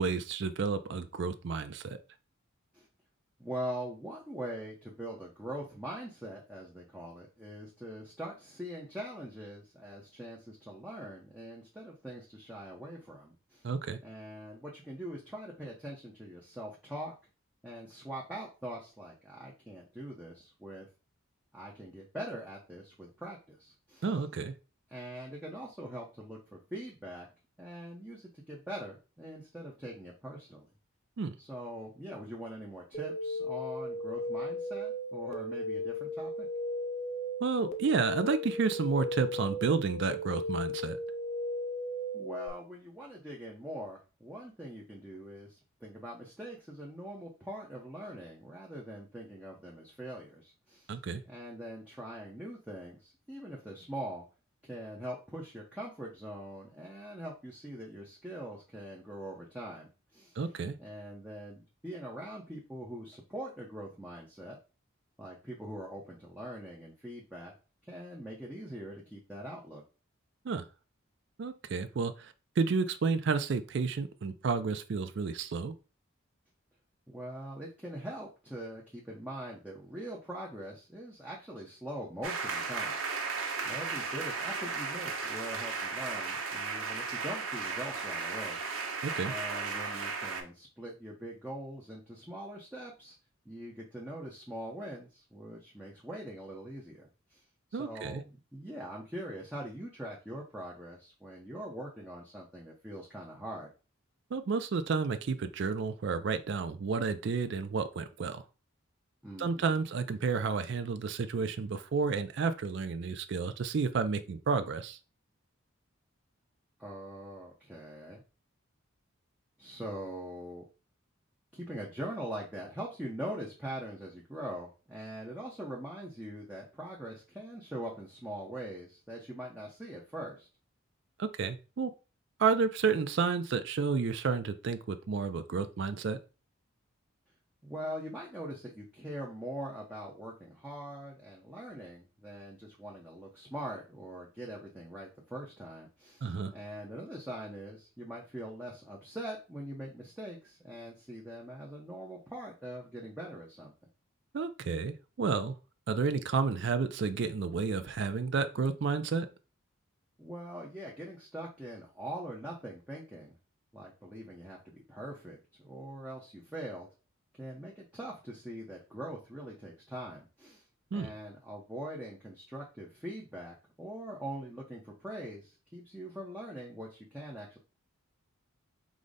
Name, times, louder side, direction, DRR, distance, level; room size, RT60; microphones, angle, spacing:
voice 1, 0.0-2.0 13.6-14.0 24.0-24.5 31.2-31.3 37.4-41.0 50.9-51.2 60.4-60.7 70.4-70.6 71.4-75.7 89.0-89.3 97.7-98.2 104.3-108.4 109.4-115.0 131.2-131.9 132.4-136.2 146.2-146.5 154.3-155.5 155.9-159.3 170.9-171.1, right 5 dB, 55° right, 9 dB, 0.4 m, -31 dB
voice 2, 3.4-13.7 14.0-17.1 17.6-20.9 21.5-24.0 24.9-27.3 27.6-30.7 31.4-36.5 42.1-51.0 51.3-54.2 54.6-60.4 60.8-64.6 65.2-67.5 67.9-69.8 77.1-89.0 89.2-93.1 93.5-97.4 97.7-103.7 109.2-109.8 116.8-118.2 119.6-120.6 121.5-130.5 137.6-153.7 160.2-163.4 163.7-166.9 167.4-170.6 170.9-177.6, right 1 dB, 5° right, -4 dB, 0.6 m, -43 dB
sound 1, 32.9-42.5, left 1 dB, 35° left, 0.5 m, -36 dB
sound 2, 82.2-90.4, right 4 dB, 80° right, 1.0 m, -35 dB
4.9 x 2.1 x 3.9 m, 0.32 s
head